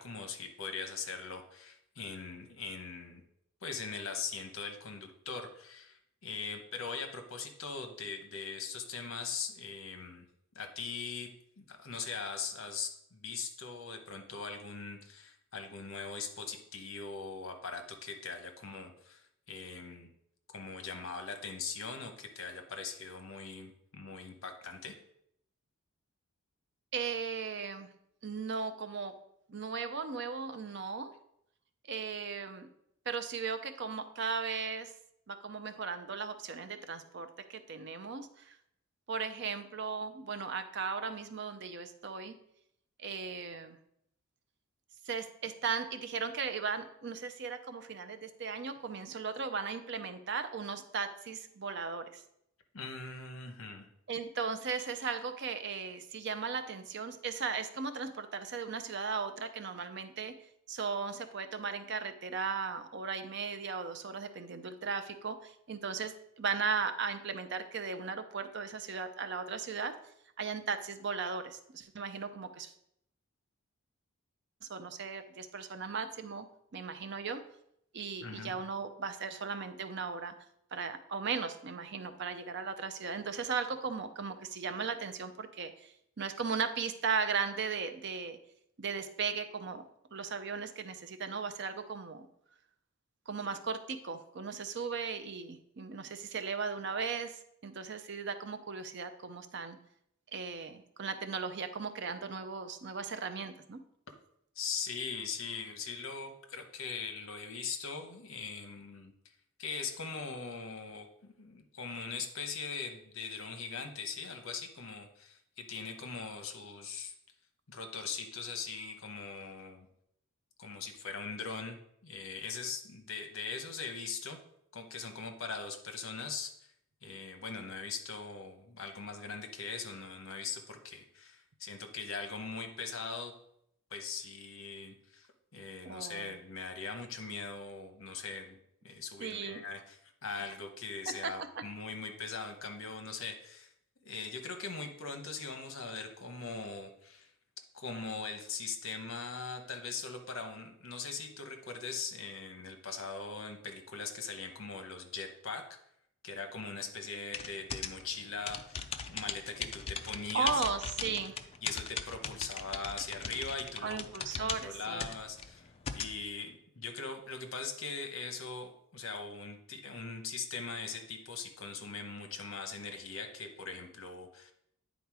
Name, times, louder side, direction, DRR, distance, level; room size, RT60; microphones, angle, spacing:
voice 1, 0.0-3.2 3.6-10.3 10.5-11.3 11.6-20.1 20.5-24.9 52.7-53.9 78.2-78.5 104.6-109.1 109.6-117.1 117.7-119.9 120.6-124.4 124.7-126.5 127.0-133.3 133.9-138.6 138.8-143.7 144.0-147.3 147.7-155.7 156.2-158.8 159.1-160.6 161.0-161.2 161.6-164.0 164.4-174.5, left 5 dB, 70° left, 6 dB, 0.9 m, -41 dB
voice 2, 26.9-27.9 28.2-29.1 29.5-31.1 31.9-32.7 33.1-34.9 35.3-38.6 39.1-42.4 43.0-43.8 45.0-52.2 54.1-60.3 60.7-69.9 70.4-72.7 74.6-76.5 76.7-77.4 77.9-80.3 80.7-88.4 88.8-89.8 90.1-92.3 93.3-99.8 100.3-103.8 135.8-136.3 139.2-139.6 141.2-141.6 160.3-161.4 163.8-165.0, right 5 dB, 55° right, 9 dB, 0.6 m, -37 dB
sound 1, 157.3-166.2, left 6 dB, 25° left, 0.3 m, -39 dB
9.4 x 3.8 x 4.8 m, 0.75 s
head